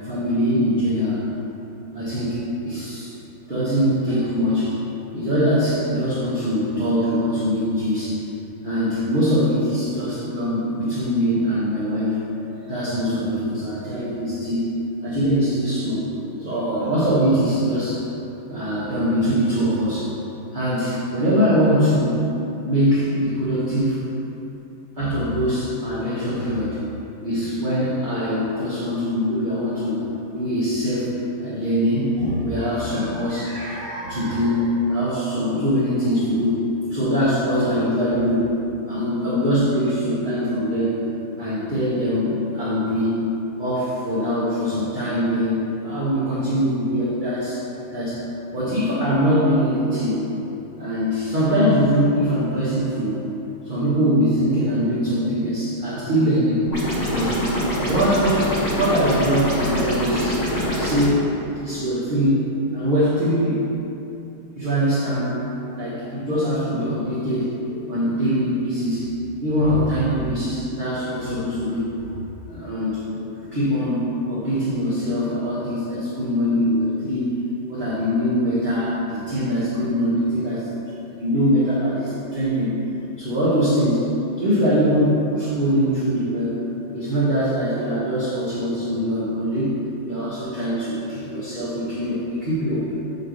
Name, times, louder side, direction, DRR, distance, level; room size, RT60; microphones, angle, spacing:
voice 1, 0.0-1.3 1.9-3.1 3.5-4.8 5.1-8.2 8.6-14.7 15.0-16.1 16.4-18.0 18.5-20.1 20.5-22.2 22.6-24.0 25.0-26.8 27.2-30.1 30.3-31.1 31.4-36.6 36.9-38.5 38.9-41.0 41.4-43.2 43.6-47.6 47.9-48.2 48.5-50.3 50.8-53.2 53.6-56.7 57.0-57.4 57.7-61.3 61.6-62.5 62.7-63.7 64.5-65.4 65.7-69.1 69.4-72.1 72.4-77.3 77.7-80.7 81.1-82.8 83.2-84.1 84.4-86.6 86.9-89.7 90.0-92.9, equal, 30° right, -10 dB, 1.3 m, -22 dB
sound 1, 56.7-61.1, equal, 25° left, 1.3 m, -24 dB
8.1 x 3.8 x 6.5 m, 3.0 s
omnidirectional pair, 2.1 m